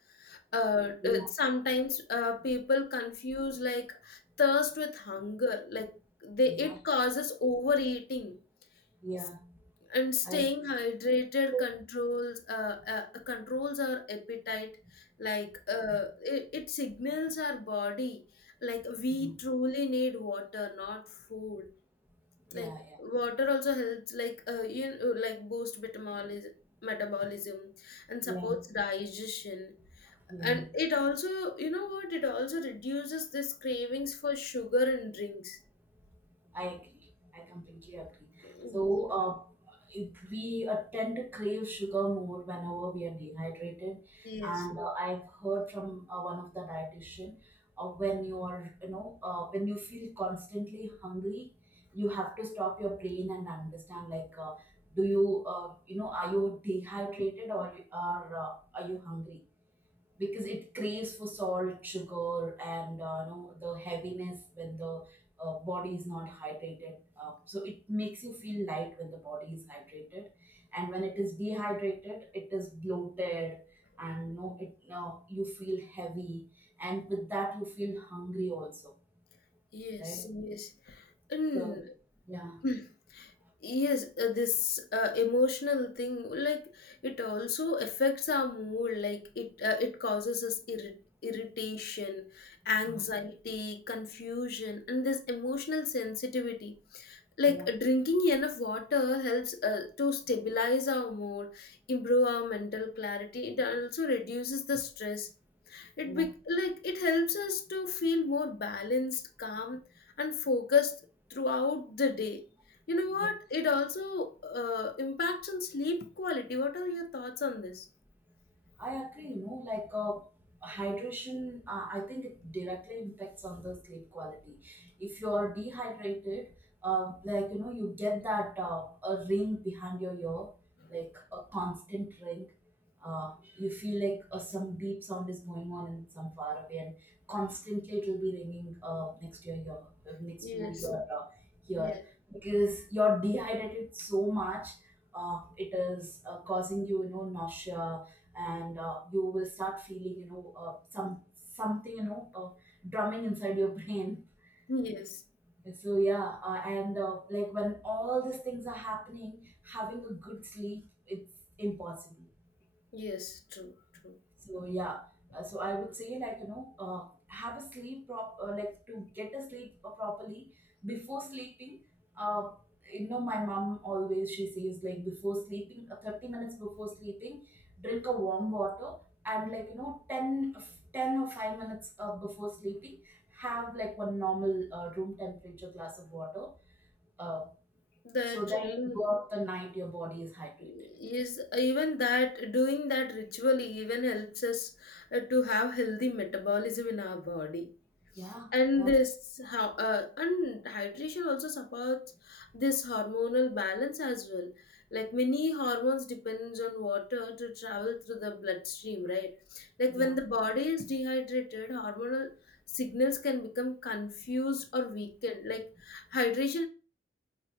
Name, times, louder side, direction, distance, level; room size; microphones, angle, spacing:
voice 1, 0.2-5.9 6.2-8.4 9.9-14.7 15.2-18.2 18.6-21.0 21.3-21.7 22.5-22.7 23.0-26.5 26.8-29.7 30.4-35.6 38.4-38.8 44.2-44.5 79.7-81.0 81.3-81.8 82.6-82.9 83.1-83.3 83.6-91.0 91.2-105.3 105.7-109.8 110.2-111.0 111.3-112.4 112.9-117.8 140.4-140.7 141.8-142.0 154.7-155.2 162.9-163.7 164.0-164.1 188.0-189.0 190.6-197.7 198.5-204.5 204.9-212.3 212.7-216.7, left 3 dB, 55° left, 0.5 m, -32 dB
voice 2, 9.0-9.4 10.3-10.7 11.5-11.7 15.9-16.0 19.1-19.4 22.5-23.0 28.2-28.6 30.3-30.6 36.5-36.9 37.3-47.3 47.8-51.5 51.9-54.6 54.9-59.4 60.2-65.1 65.4-73.6 74.0-76.4 76.8-78.9 80.0-80.3 81.5-81.8 82.3-82.6 92.9-93.0 97.5-97.7 106.0-106.3 113.2-113.3 118.8-120.2 120.6-126.5 126.8-130.5 130.9-132.5 133.0-137.0 137.3-141.3 141.7-144.8 145.1-151.2 151.6-152.5 152.8-154.2 155.6-160.8 161.1-161.2 161.6-162.3 164.4-170.5 170.8-171.8 172.2-172.5 172.9-177.4 177.8-186.5 187.2-187.5 188.3-190.7 198.2-198.9 209.9-210.1, right 1 dB, 10° right, 0.5 m, -36 dB
5.0 x 2.1 x 2.7 m
head